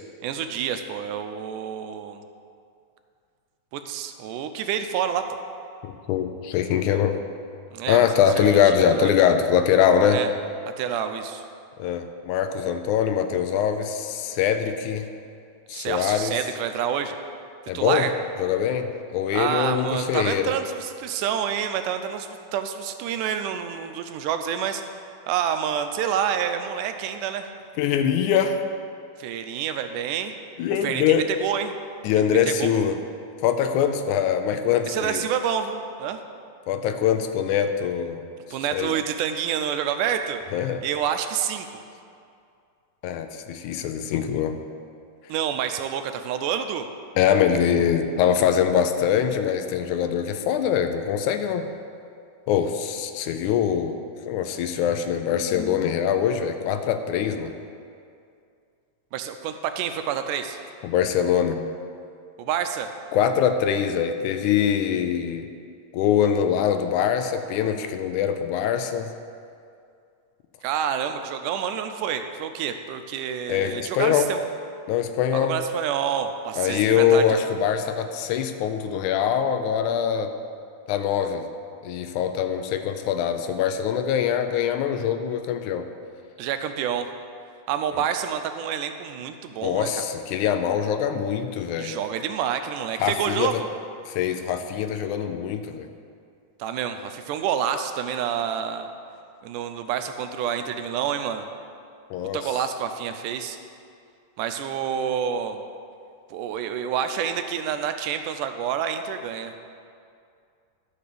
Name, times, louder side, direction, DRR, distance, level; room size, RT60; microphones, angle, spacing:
voice 1, 0.2-2.2 3.7-5.2 7.7-9.1 10.1-10.3 10.8-11.4 15.7-17.2 17.7-18.1 19.3-24.8 25.3-27.4 29.2-30.3 30.8-31.7 32.3-32.7 34.9-36.2 38.5-40.4 40.8-41.7 45.3-46.9 59.1-60.6 62.4-62.9 70.6-74.4 75.3-77.2 86.4-87.1 87.7-90.0 91.8-93.7 96.6-98.9 99.4-101.5 102.3-103.6 104.4-105.6 106.3-109.5, right 8 dB, 85° right, 8 dB, 2.2 m, -28 dB
voice 2, 5.8-7.2 7.9-10.3 11.8-15.1 15.7-16.4 17.7-18.1 18.4-20.5 27.8-28.6 30.6-31.3 32.0-33.0 33.4-35.2 36.7-38.3 38.7-38.9 40.5-40.8 43.0-44.6 47.2-51.7 52.5-54.0 54.3-57.5 60.8-61.7 63.1-65.5 65.9-69.1 73.5-74.3 74.9-75.6 76.6-80.4 80.9-81.5 81.8-85.9 89.6-92.0 93.0-93.6 94.1-95.9 102.1-102.4, left 8 dB, 80° left, 8 dB, 2.0 m, -23 dB
12.5 x 5.5 x 6.8 m, 2.4 s
omnidirectional pair, 3.6 m